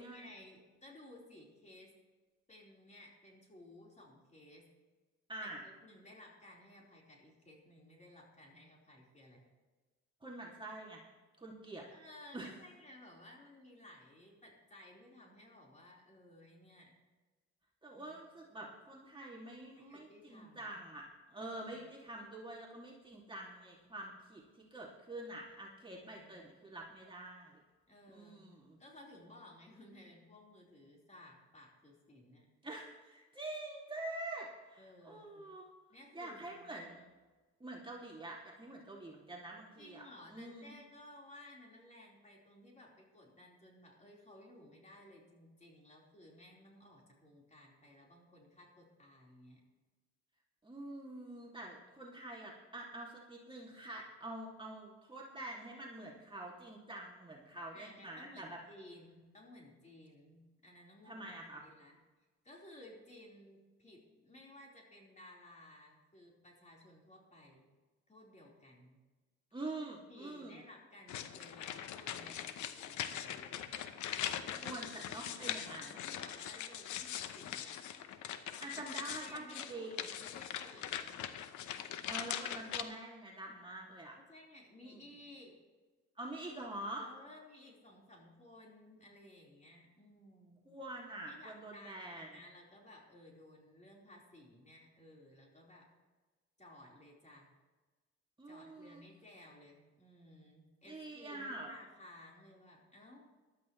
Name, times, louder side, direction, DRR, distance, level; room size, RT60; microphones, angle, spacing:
voice 1, 0.0-1.9 2.5-4.6 5.4-9.5 11.9-16.9 17.9-18.2 19.8-20.8 21.7-21.8 25.9-26.4 27.9-28.5 28.8-32.5 34.8-35.5 35.9-36.9 39.8-49.6 57.7-62.0 62.4-67.7 68.1-69.0 70.1-73.8 74.6-74.9 75.2-77.8 79.2-81.2 84.3-85.6 86.3-86.4 87.0-90.6 91.3-95.9 96.6-97.5 98.5-103.3, left 1 dB, 25° left, -2 dB, 4.3 m, -57 dB
voice 2, 5.3-5.6 10.2-11.0 11.4-11.9 12.3-12.5 17.8-24.4 24.7-27.6 28.1-28.8 32.6-35.7 36.1-37.0 37.6-40.7 50.6-58.6 61.1-61.6 69.5-70.6 74.5-76.0 78.6-80.0 82.1-84.1 84.8-85.0 86.2-87.1 90.7-92.3 98.4-99.0 100.9-101.7, right 1 dB, 15° right, -3 dB, 2.5 m, -46 dB
sound 1, 71.1-82.8, left 10 dB, 85° left, 0.9 m, -42 dB
19.0 x 12.5 x 3.2 m, 1.3 s
cardioid pair, 80°, 29 cm